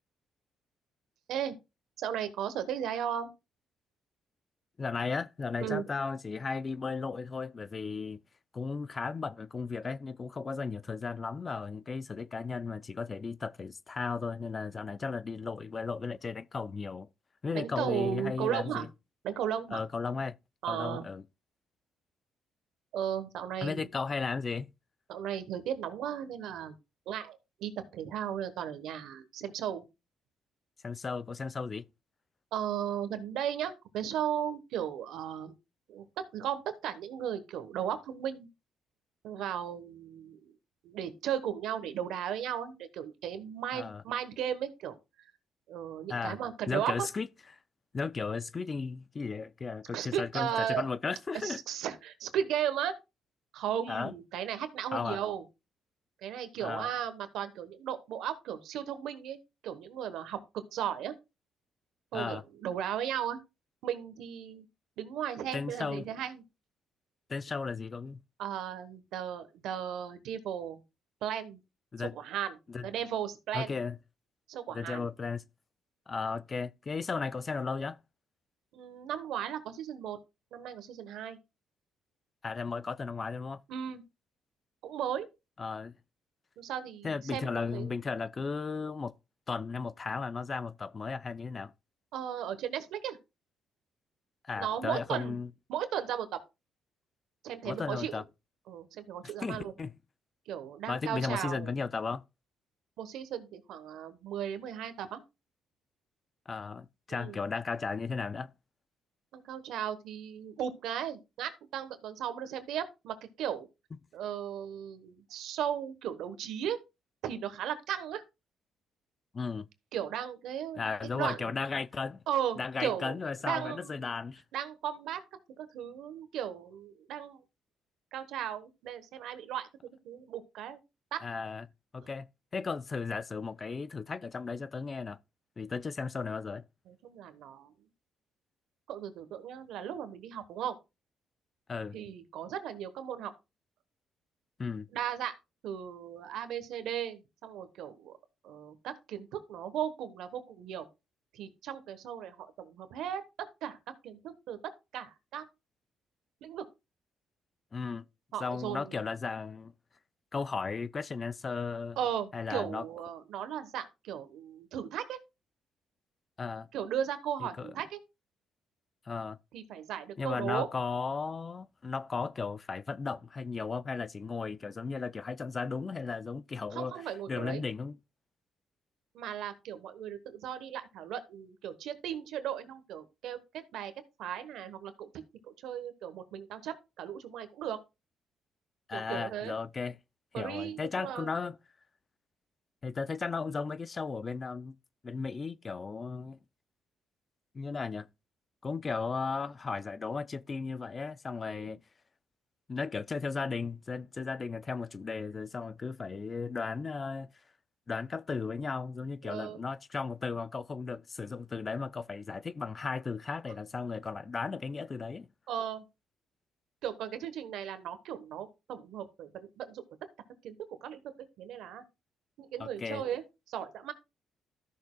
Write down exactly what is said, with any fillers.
Ê, dạo này có sở thích gì hay ho không? Dạo này á, dạo này chắc Ừ. tao chỉ hay đi bơi lội thôi, bởi vì cũng khá bận với công việc ấy, nên cũng không có dành nhiều thời gian lắm vào những cái sở thích cá nhân, mà chỉ có thể đi tập thể thao thôi, nên là dạo này chắc là đi lội, bơi lội với lại chơi đánh cầu nhiều. Với lại Đánh cậu thì cầu cầu hay lông làm hả? gì? Đánh cầu lông hả? Ờ, cầu lông ấy, Ờ, cầu lông, ừ. ờ, dạo Không biết này, thì cậu hay làm gì? dạo này thời tiết nóng quá nên là ngại đi tập thể thao nên là toàn ở nhà xem show. Xem show, cậu xem show gì? Ờ, gần đây nhá, có cái show kiểu ờ, tất gom tất cả những người kiểu đầu óc thông minh vào để chơi cùng nhau, để đấu đá với nhau ấy, để kiểu những cái mind Ờ, mind game ấy, kiểu ờ, những cái à, mà cần đầu giống óc kiểu á. Squid, giống kiểu Squid thì cái gì vậy? Cái trò chơi Squid, con trò chơi con uh, mực đó. Squid Game á. Không, Ờ, cái này hack não hơn không à? nhiều. Cái này kiểu Ờ, à, mà toàn kiểu những độ bộ óc kiểu siêu thông minh ấy, kiểu những người mà học cực giỏi á, rồi kiểu ờ, đấu đá với nhau á. Mình thì đứng ngoài xem tên nên là thấy show, thế hay. tên show là gì cậu biết? Ờ, the the Devil Plan, show The, của Hàn, The The Devil's Plan, ok, show của The Hàn. Devil Plans. Ờ, ok, cái show này cậu xem được lâu chưa? Ừm, năm ngoái là có season một, năm nay có season hai. À thì mới có từ năm ngoái thôi đúng không? Ừm, cũng mới. Ờ, Dù sao thế thì là bình xem thường là thấy. bình thường là cứ một tuần hay một tháng là nó ra một tập mới à, hay như thế nào? Ờ, ở trên Netflix ấy, À, nó tớ mỗi lại tuần không. mỗi tuần ra một tập, xem thế Mỗi mới tuần khó là một chịu. tập. Ừ, xem thế khó chịu dã man luôn, kiểu Ờ, đang thế cao bình thường một season có trào. nhiều tập không? Một season thì khoảng à, mười đến mười hai tập á. Ờ, Trang Ừ. kiểu đang cao trào như thế nào nữa? Đang cao trào thì bụp cái ngắt, tăng tận tuần sau mới được xem tiếp, mà cái kiểu ờ, show kiểu đấu trí ấy, thì nó khá là căng á, Ừ. kiểu đang cái À cái đúng rồi, đoạn kiểu đang gay cấn, ờ đang gay cấn kiểu rồi sao đang vậy, nó rơi đàn. đang combat các thứ các thứ, kiểu đang cao trào để xem ai bị loại các thứ các thứ, bụp cái tắt. À, ok. Thế cậu thử giả sử một cái thử thách ở trong đấy cho tớ nghe nào. Vì tớ chưa xem show này bao giờ ấy. Nói chung là nó, cậu thử tưởng tượng nhá, là lúc mà mình đi học đúng không, Ừ. thì có rất là nhiều các môn học Ừ. đa dạng từ A B C D, xong rồi kiểu ờ, các kiến thức nó vô cùng là vô cùng nhiều. Thì trong cái show này họ tổng hợp hết tất cả các kiến thức từ tất cả các lĩnh vực, Ừ. họ Xong nó kiểu dồn. là dạng câu hỏi question answer, ờ hay là nó. Kiểu ờ, nó là dạng kiểu thử thách ấy, À, kiểu đưa ra câu thì hỏi thử cậu, thách ấy, ờ, thì phải giải được nhưng câu mà nó đố. có nó có kiểu phải vận động hay nhiều không, hay là chỉ ngồi kiểu giống như là kiểu hãy chọn giá đúng, hay là giống Không, kiểu không phải ngồi kiểu đường lên đấy, đỉnh không? mà là kiểu mọi người được tự do đi lại thảo luận, kiểu chia team chia đội, không kiểu kêu kết bè kết phái này, hoặc là cậu thích thì cậu chơi kiểu một mình tao chấp cả lũ chúng mày cũng được, kiểu kiểu À thế. rồi, ok, hiểu rồi. Free, Thế nói chung chắc là nó, thì tớ thấy chắc nó cũng giống mấy cái show ở bên um, bên Mỹ, kiểu như nào nhỉ, cũng kiểu ờ, hỏi giải đố mà chia team như vậy ấy. Xong rồi nó kiểu chơi theo gia đình, chơi, chơi gia đình là theo một chủ đề, rồi xong rồi cứ phải đoán ờ, đoán các từ với nhau, giống như kiểu là ờ, nó trong một từ mà cậu không được sử dụng từ đấy, mà cậu phải giải thích bằng hai từ khác để làm sao người còn lại đoán được cái nghĩa từ đấy. ờ, kiểu còn cái chương trình này là nó kiểu nó tổng hợp với vận, vận dụng của tất cả các kiến thức của các lĩnh vực ấy, thế nên là những cái người Ok, chơi ấy giỏi dã man.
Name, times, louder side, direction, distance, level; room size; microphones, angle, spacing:
voice 1, 2.0-3.3 5.6-5.9 17.5-18.9 19.2-19.8 20.6-21.1 22.9-23.9 25.1-26.8 27.1-29.9 32.5-35.5 35.9-38.5 39.2-40.5 40.8-45.3 45.7-47.1 49.9-50.8 51.4-52.9 53.5-55.5 56.2-61.2 62.1-63.4 63.8-64.6 65.0-66.4 68.4-70.8 71.2-71.6 72.0-72.6 72.8-73.7 74.5-75.1 78.7-80.2 80.5-81.4 83.7-84.0 84.8-85.3 86.6-87.9 92.1-93.2 94.6-95.4 95.7-96.4 97.4-98.2 98.7-99.7 100.5-101.8 103.0-105.2 107.1-107.4 109.3-113.7 114.1-116.8 117.2-118.2 119.9-121.6 122.3-123.2 123.4-124.0 124.5-125.2 125.6-127.4 128.1-129.7 130.0-130.8 131.1-131.2 136.9-137.7 138.9-140.8 141.9-143.3 144.9-145.3 145.6-148.2 148.4-150.9 151.3-155.5 156.4-156.7 158.3-159.0 162.0-165.2 166.7-168.0 169.5-170.7 176.7-177.6 179.1-183.9 184.2-187.8 188.9-189.6 190.3-191.3 201.5-201.8 209.2-209.6 215.5-215.8 216.8-219.8 220.4-221.8 222.4-223.9, right 9 dB, 85° right, 1.1 m, -36 dB
voice 2, 4.8-8.2 8.5-17.1 17.4-18.9 19.7-20.4 20.7-21.2 23.6-24.7 30.8-31.9 43.7-44.0 46.1-46.4 46.7-47.3 47.9-51.6 53.9-54.1 54.9-55.2 56.6-56.9 62.1-62.4 65.5-66.1 67.3-68.2 71.9-72.2 72.7-72.9 73.5-74.0 74.7-75.4 76.1-78.0 82.4-83.6 85.6-85.9 87.0-89.1 89.5-91.7 94.4-95.5 97.6-98.2 99.2-99.9 100.9-102.2 106.5-108.5 119.3-119.7 120.8-122.2 122.6-124.4 131.2-131.7 131.9-132.3 132.5-135.2 135.6-136.6 141.7-142.0 144.6-144.9 157.7-158.1 158.4-159.7 160.3-162.0 162.3-162.8 166.4-166.7 167.6-167.7 169.1-169.4 170.2-176.9 177.3-178.0 188.9-190.0 190.3-191.6 192.8-194.7 195.0-196.4 197.5-198.1 198.6-201.8 202.7-207.3 207.9-215.3 222.6-223.0, left 4 dB, 35° left, 0.4 m, -35 dB
13.5 x 6.5 x 2.3 m
cardioid pair, 90°, 0 cm